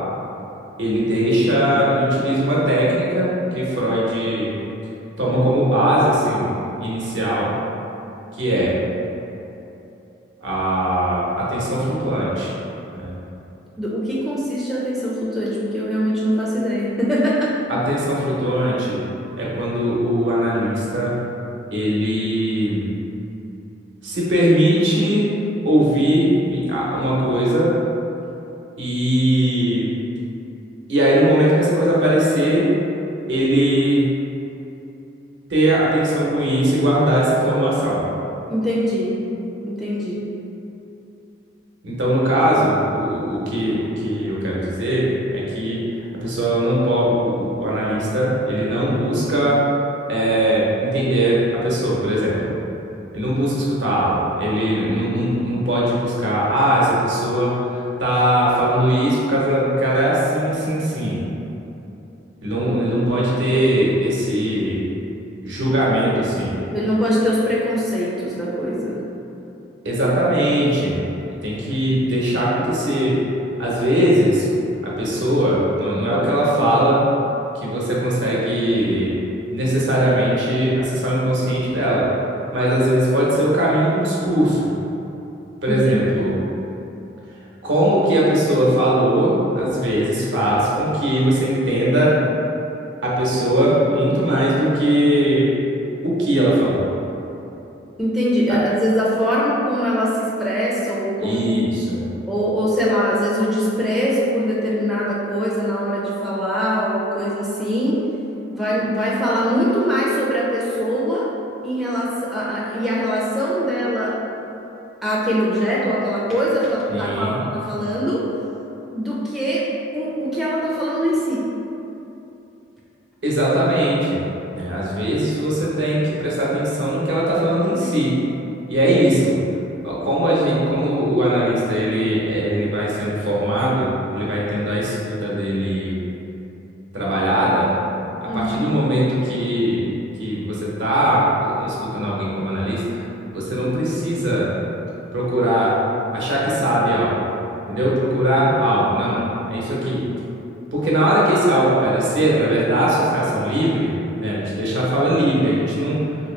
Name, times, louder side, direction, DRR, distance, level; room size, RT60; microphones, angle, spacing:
voice 1, 0.8-4.6 5.2-7.5 8.3-8.8 10.4-12.5 13.0-13.2 17.7-19.0 19.4-21.2 21.7-22.9 24.0-25.3 25.6-27.8 28.8-29.9 30.9-32.7 33.3-34.0 35.5-38.1 41.8-45.8 46.1-49.7 50.1-52.5 53.1-61.2 62.4-64.8 65.4-66.6 69.8-73.2 73.6-74.5 74.8-77.1 77.5-79.1 79.5-82.1 82.5-84.7 85.6-86.4 87.6-92.2 93.0-95.6 96.0-96.9 98.5-98.6 101.2-102.1 116.9-117.4 123.2-124.2 124.5-128.1 128.7-129.4 129.8-136.0 136.9-137.7 138.2-139.9 140.2-143.0 143.3-144.5 145.1-145.8 146.1-147.3 147.7-150.0 150.7-156.0, right 1 dB, 75° right, -6 dB, 0.8 m, -20 dB
voice 2, 13.8-17.6 38.5-39.2 39.6-40.3 66.7-69.1 85.7-86.3 98.0-101.5 102.3-108.0 108.5-111.3 111.6-114.2 115.0-118.3 118.9-121.5 138.3-138.7, equal, ahead, -8 dB, 0.4 m, -22 dB
3.0 x 2.9 x 3.2 m, 2.9 s
head